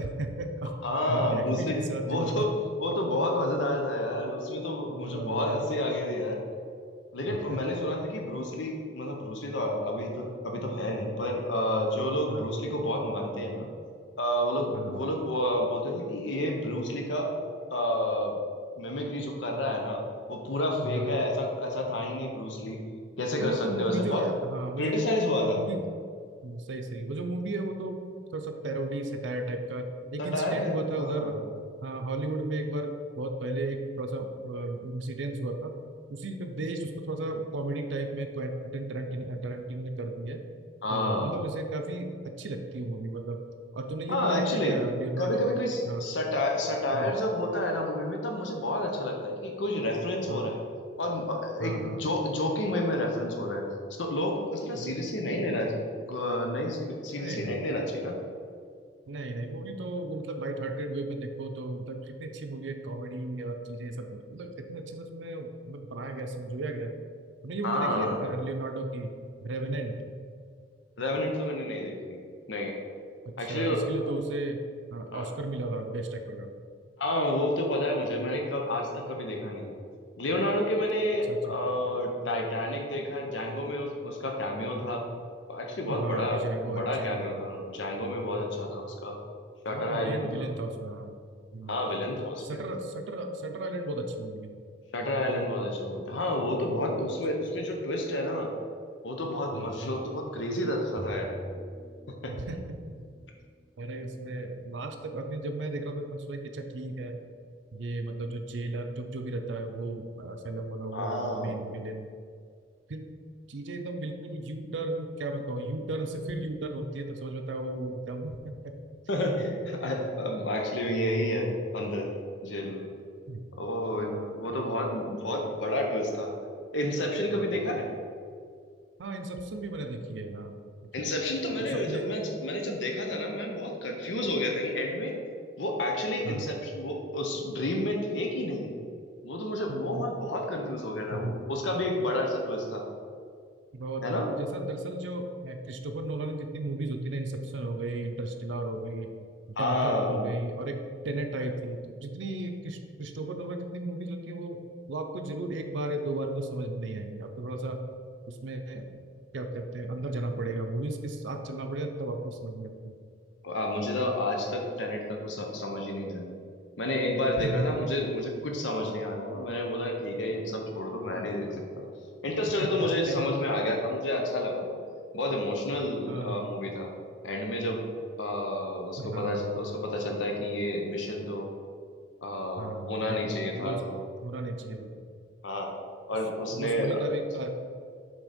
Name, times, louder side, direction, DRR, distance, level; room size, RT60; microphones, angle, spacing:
voice 1, 0.0-0.7 1.1-2.4 3.6-3.8 4.8-5.7 7.2-7.6 12.3-12.6 14.7-15.1 20.8-21.2 23.4-25.8 26.4-28.0 28.3-31.4 31.8-35.7 36.1-40.4 40.9-43.4 43.7-45.6 45.9-46.0 46.9-47.1 50.3-50.5 51.6-52.0 54.7-55.0 57.1-57.6 59.1-66.9 67.4-69.1 69.4-70.0 73.2-74.6 74.9-76.5 81.3-81.5 85.9-87.5 89.7-91.1 91.5-91.8 92.4-94.5 95.3-95.5 96.4-97.2 99.5-99.8 102.3-102.8 103.8-107.2 107.7-112.1 112.9-113.1 113.5-118.5 123.3-123.4 124.0-124.4 127.3-127.8 129.0-130.6 131.0-131.1 131.7-132.1 136.2-136.5 139.7-140.1 141.1-141.4 143.7-149.1 149.5-150.8 151.0-154.6 154.9-157.8 158.3-158.9 159.3-162.9 167.4-167.7 172.6-173.4 176.1-176.5 179.0-179.7 182.6-183.8 184.2-184.9 186.5-187.5, right 2 dB, 80° right, 6 dB, 0.5 m, -35 dB
voice 2, 0.8-1.8 2.1-2.5 2.8-6.4 7.1-13.7 14.2-17.3 17.7-18.4 18.8-20.0 20.3-22.8 23.2-24.3 24.8-25.7 30.2-31.4 40.8-41.3 44.1-44.7 45.2-50.6 51.0-53.6 54.0-58.2 67.6-68.3 71.0-72.2 72.5-72.7 73.4-74.1 75.1-75.3 77.0-79.8 80.2-85.0 85.5-89.2 89.6-90.5 91.7-92.6 94.9-98.5 99.0-101.4 102.2-102.3 110.9-111.7 119.1-121.5 121.7-122.1 122.4-122.9 123.6-126.3 126.7-127.9 130.9-135.1 135.6-138.7 139.2-142.8 144.0-144.3 149.6-150.3 163.4-166.3 166.8-171.9 172.2-174.8 175.1-176.9 177.2-177.8 178.2-181.5 182.2-184.0 185.4-185.7 186.1-187.0, left 1 dB, 85° left, 2 dB, 0.8 m, -30 dB
sound 1, 101.0-102.8, equal, 15° right, 0.4 m, -42 dB
6.2 x 3.8 x 5.0 m, 2.1 s
head